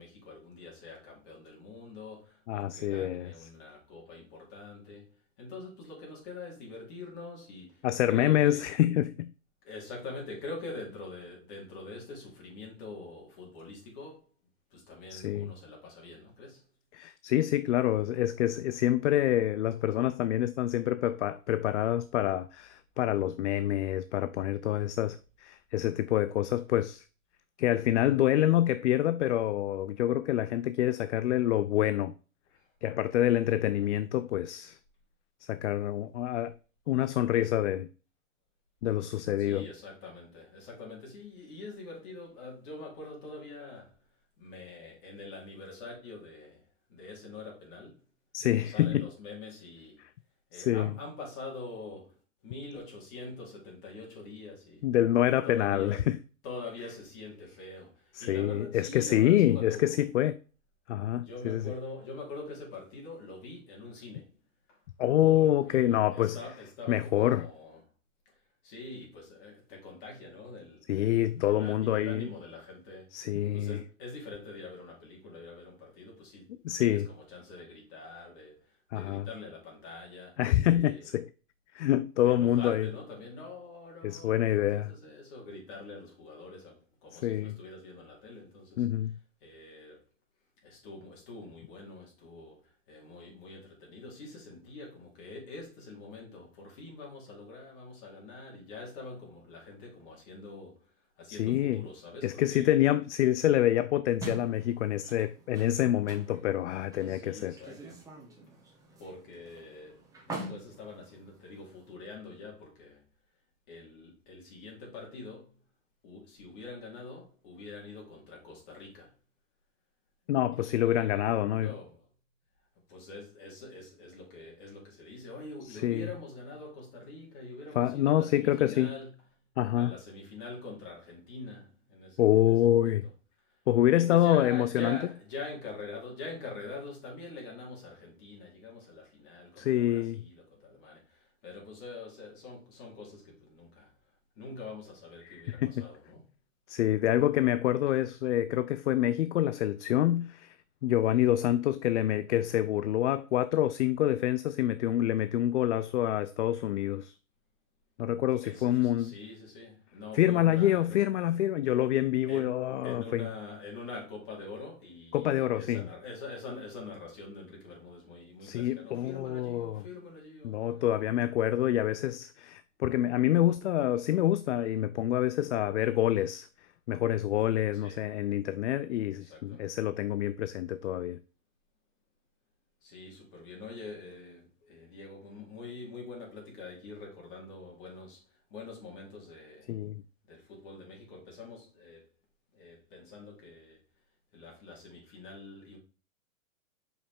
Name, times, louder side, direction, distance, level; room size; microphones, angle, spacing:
voice 1, 0.0-5.1 5.4-7.8 8.1-8.7 9.6-14.3 14.7-16.6 32.5-32.7 39.4-43.9 44.4-46.6 46.9-48.0 48.6-50.0 50.5-52.1 52.4-54.9 55.4-56.2 56.4-60.0 61.2-64.3 64.7-64.8 65.2-67.8 68.6-73.1 73.5-76.4 76.8-80.4 80.6-81.1 82.2-88.9 89.4-90.0 90.6-100.9 101.2-102.8 105.0-105.1 107.1-108.0 108.3-108.4 109.0-113.0 113.7-115.5 116.0-119.1 120.5-121.2 121.6-122.0 122.9-129.1 129.8-133.1 133.9-143.9 144.4-146.2 158.4-161.4 162.3-170.6 177.7-178.1 179.1-179.6 182.8-188.2 188.5-189.7 190.3-192.1 192.5-193.8 194.3-195.8, left 3 dB, 40° left, 3.8 m, -45 dB
voice 2, 2.5-3.3 7.8-9.3 15.1-15.5 16.9-27.0 27.6-32.1 32.8-34.8 35.4-36.5 36.9-37.9 38.8-39.7 48.3-49.1 50.5-50.9 54.8-56.2 58.2-60.4 60.9-61.6 65.0-66.4 66.9-67.5 70.9-72.3 73.1-73.8 76.6-77.1 78.9-79.3 80.4-81.3 81.7-82.9 84.0-84.9 87.2-87.6 88.8-89.2 101.3-101.8 102.2-107.6 120.3-121.7 125.7-126.1 127.8-128.9 129.6-129.9 132.2-133.1 133.7-135.0 139.6-140.2 145.2-145.9 146.7-150.6 150.8-157.1 158.0-159.1 160.1-163.3 165.1-165.8 168.4-169.8 170.4-176.5 176.9-181.2 189.7-190.0, left 13 dB, 60° left, 0.5 m, -27 dB
sound 1, 104.2-112.0, right 2 dB, 10° right, 1.5 m, -45 dB
6.7 x 5.5 x 3.6 m
hypercardioid pair, 145°, 41 cm